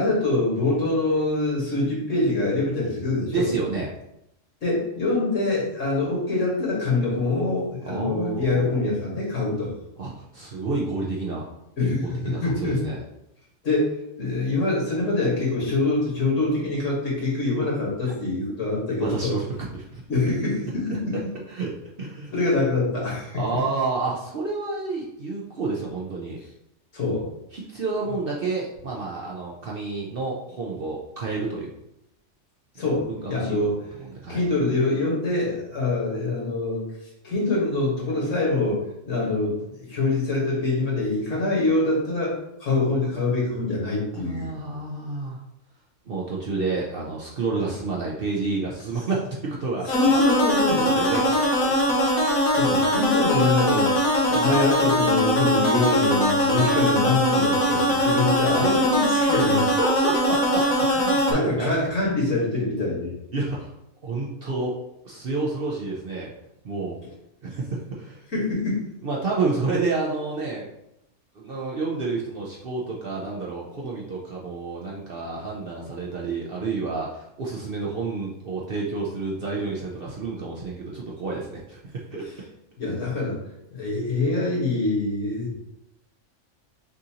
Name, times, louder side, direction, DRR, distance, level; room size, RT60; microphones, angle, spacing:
voice 1, 0.0-3.5 4.6-9.7 11.8-12.8 13.6-19.3 20.1-21.2 22.3-23.4 26.9-27.3 32.8-33.8 34.3-36.8 37.2-44.5 49.8-50.8 52.5-59.6 61.3-63.1 68.3-68.8 82.8-83.4 83.7-85.5, left 2 dB, 60° left, -5 dB, 1.9 m, -24 dB
voice 2, 3.3-3.9 7.9-8.6 10.0-11.4 11.8-13.0 18.0-18.1 19.0-19.4 19.7-20.0 21.5-21.7 22.0-22.3 23.3-26.4 27.5-31.7 33.0-34.4 44.2-45.4 46.1-50.2 50.7-51.7 57.9-58.1 59.8-60.6 60.9-61.7 63.3-63.7 64.0-64.8 65.0-66.3 66.6-67.0 67.4-68.2 69.0-70.7 71.3-82.2, right 3 dB, 55° right, -3 dB, 0.7 m, -29 dB
sound 1, 49.9-61.3, equal, 85° left, 1.4 m, -21 dB
6.1 x 2.7 x 2.8 m, 0.84 s
omnidirectional pair, 1.5 m